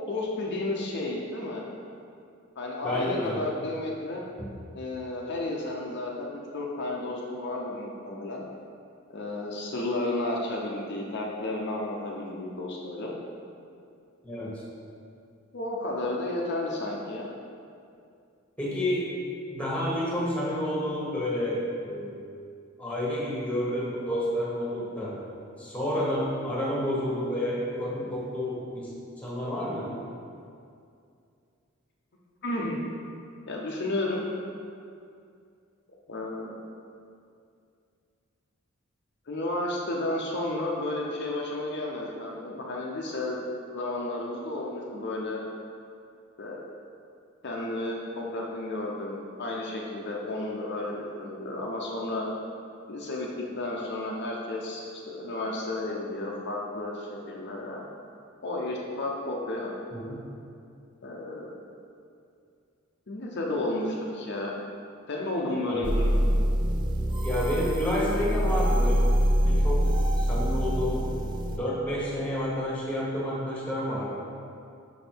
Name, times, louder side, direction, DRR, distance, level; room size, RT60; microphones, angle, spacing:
voice 1, 0.1-1.6 2.6-4.2 4.7-8.4 9.1-13.2 15.5-17.3 32.4-32.8 33.4-34.3 36.1-36.6 39.3-43.4 43.7-45.4 46.4-46.6 47.4-52.3 52.9-53.3 53.6-57.8 58.4-59.8 61.0-61.5 63.1-64.5 65.1-66.3, left 2 dB, 55° left, -3 dB, 0.7 m, -32 dB
voice 2, 2.8-3.4 14.2-14.5 18.6-19.1 19.5-22.2 22.8-25.2 25.6-28.9 29.2-29.9 59.9-60.2 65.7-65.9 67.2-69.0 69.4-71.1 71.5-74.1, left 1 dB, 5° left, -5 dB, 1.3 m, -30 dB
sound 1, 65.8-71.6, equal, 20° right, 0.4 m, -25 dB
5.5 x 5.2 x 4.5 m, 2.4 s
head